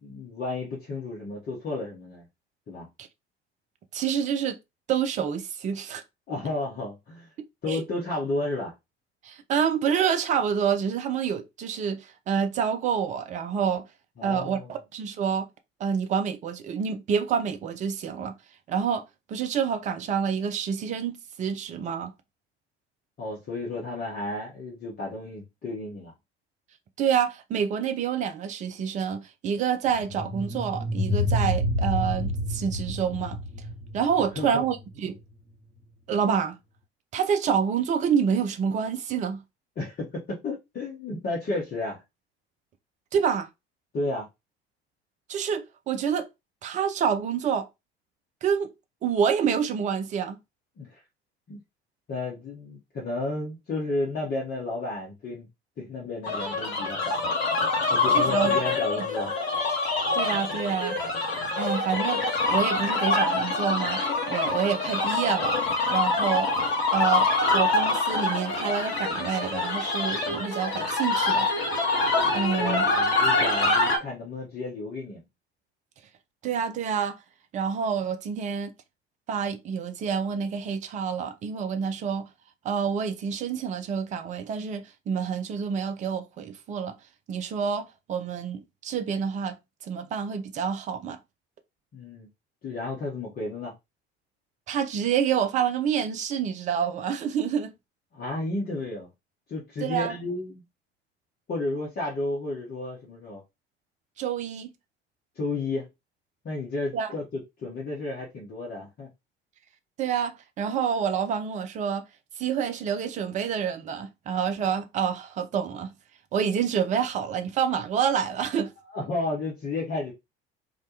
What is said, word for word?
嗯万一不清楚什么，做错了什么呢？是吧？其实就是都熟悉的。哦，都都差不多是吧？嗯，不是说差不多，只是他们有就是呃教过我，然后呃我老哦师说呃你管美国就你别管美国就行了，然后不是正好赶上了一个实习生辞职吗？哦，所以说他们还就把东西堆给你了。对啊，美国那边有两个实习生，一个在找工作，一个在呃辞职中嘛。然后我突然问一句，老板，他在找工作跟你们有什么关系呢？那确实啊，对吧？对呀，就是我觉得他找工作跟我也没有什么关系啊。那这可能就是那边的老板对对那边的人都比较好，他不最主要是，能随便找工作。对呀，对呀，哎，反正我也不是得找工作嘛，我我也快毕业了，然后呃，我公司里面开了个岗位，然后是我比较感兴趣的，嗯，哦，你就想就是看能不能直接留给你。对呀，对呀，然后我今天发邮件问那个 H R 了，因为我跟他说，呃，我已经申请了这个岗位，但是你们很久都没有给我回复了，你说我们这边的话怎么办会比较好嘛？嗯，对，然后他怎么回的呢？他直接给我发了个面试，你知道吗？啊，interview 就直接，对呀，或者说下周，或者说什么时候？周一。周一？那你这对呀。这准准备的事儿还挺多的。对呀，然后我老板跟我说，机会是留给准备的人的，然后说，哦，我懂了，我已经准备好了，你放马过来吧。哦，就直接开始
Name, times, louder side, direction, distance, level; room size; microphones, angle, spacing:
voice 1, 0.0-2.2 2.7-2.9 6.3-7.3 7.6-8.7 14.2-14.7 23.2-26.1 34.4-34.6 39.8-42.0 43.9-44.3 50.8-51.0 51.5-51.6 52.1-55.5 55.8-57.2 57.9-59.3 72.6-75.2 91.9-92.3 92.6-93.7 98.1-99.1 99.5-100.6 101.5-103.4 105.4-105.9 106.4-109.1 118.9-120.1, left 2 dB, 30° left, 0.8 m, -32 dB
voice 2, 3.9-4.6 4.9-6.0 7.7-7.8 9.2-13.8 14.2-15.5 15.8-18.4 18.7-19.0 19.3-22.1 27.0-33.4 33.9-35.2 36.1-36.6 37.1-39.4 43.1-43.5 45.3-46.3 46.6-47.7 48.4-48.7 49.0-50.4 58.1-58.6 58.9-59.0 60.1-61.0 61.6-62.2 62.5-65.6 65.9-66.5 66.9-71.5 72.3-72.9 76.4-77.2 77.5-78.7 79.3-82.3 82.6-87.0 87.3-89.6 89.8-91.2 94.7-97.7 99.8-100.2 104.2-104.7 106.9-107.1 110.0-112.1 112.4-115.9 116.3-118.7, right 7 dB, 25° right, 0.4 m, -27 dB
sound 1, 29.9-35.0, left 1 dB, 60° right, 1.1 m, -29 dB
sound 2, 56.2-74.0, left 3 dB, 70° left, 0.8 m, -25 dB
2.2 x 2.1 x 2.7 m
figure-of-eight pair, 60°, 32 cm